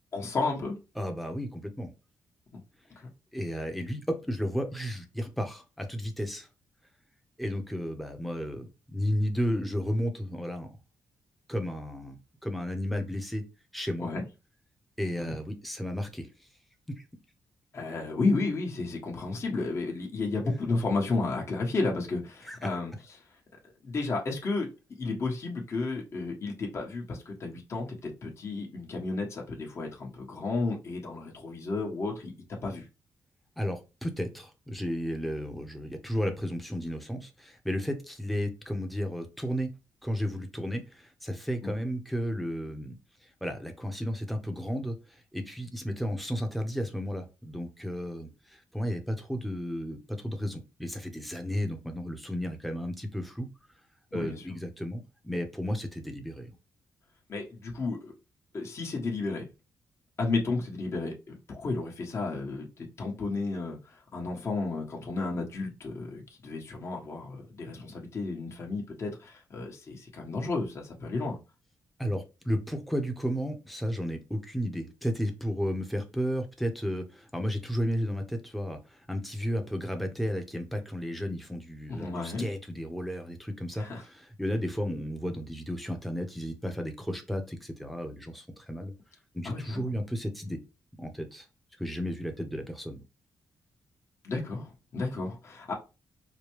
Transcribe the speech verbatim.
On sent un peu? Ah bah oui, complètement. Mmh, OK. Et heu et lui, hop, je le vois, il repart à toute vitesse. Et donc heu, bah, moi, heu, ni une ni deux, je remonte, voilà, en comme un comme un animal blessé chez moi Ouais. et heu, oui, ça m'a marqué. Heu, oui, oui, oui, c'est c'est compréhensible, heu, il y a il y a beaucoup d'informations à à clarifier là parce que, hem, déjà, est-ce qu'il est possible que, heu, il t'ait pas vu parce que tu as huit ans, tu es peut-être petit, une camionnette, ça peut des fois être un peu grand et dans le rétroviseur ou autre, il il t'a pas vu? Alors peut-être, j'ai le je il y a toujours la présomption d'innocence, mais le fait qu'il ait, comment dire, heu, tourné quand j'ai voulu tourner, ça fait quand Mmh. même que le, mmh, voilà, la coïncidence est un peu grande et puis il se mettait en sens interdit à ce moment-là. Donc heu, pour moi, il y avait pas trop de pas trop de raisons et ça fait des années, donc maintenant le souvenir est quand même un petit peu flou, Oui, bien heu, sûr. exactement, mais pour moi, c'était délibéré, hein. Mais du coup, heu, si c'est délibéré, admettons que c'est délibéré, pourquoi il aurait fait ça, heu, t tamponner, heu, un enfant, heu, quand on est un adulte, heu, qui devait sûrement avoir, heu, des responsabilités, une famille peut-être, heu, c'est c'est quand même dangereux, ça ça peut aller loin. Alors, le pourquoi du comment, ça, j'en ai aucune idée. Peut-être et pour, heu, me faire peur, peut-être, heu alors moi, j'ai toujours imaginé dans ma tête, tu vois, un petit vieux un peu grabataire là, qui aime pas quand les jeunes, ils font du genre du Ouais. skate ou des rollers, des trucs comme ça. Il y en a des fois, on voit dans des vidéos sur internet, ils hésitent pas à faire des croche-pattes et cetera, heu, les gens se font très mal. Donc Ah j'ai ouais, toujours eu carrément. un peu cette idée en tête, parce que j'ai jamais vu la tête de la personne. D'accord, d'accord. Ah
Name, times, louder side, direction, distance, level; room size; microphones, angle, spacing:
voice 1, 0.1-0.8 2.5-2.6 3.0-3.1 14.0-14.2 15.2-15.4 17.7-22.9 23.8-24.7 25.0-32.3 32.6-32.8 41.6-41.7 54.1-54.4 57.3-58.1 58.5-59.5 60.2-63.8 64.1-71.4 81.9-82.5 83.8-84.0 89.4-89.9 94.2-95.7, left 3 dB, 45° left, 1.3 m, -32 dB
voice 2, 1.0-1.9 3.3-6.5 7.4-10.7 11.5-12.2 12.4-13.4 13.7-14.1 15.0-16.3 16.9-17.0 22.4-22.7 33.6-39.7 40.0-43.0 43.2-53.5 54.1-56.6 72.0-88.9 89.3-90.6 91.0-91.5 91.8-93.0, equal, ahead, 0.8 m, -33 dB
4.9 x 2.2 x 3.1 m
cardioid pair, 115°, 7 cm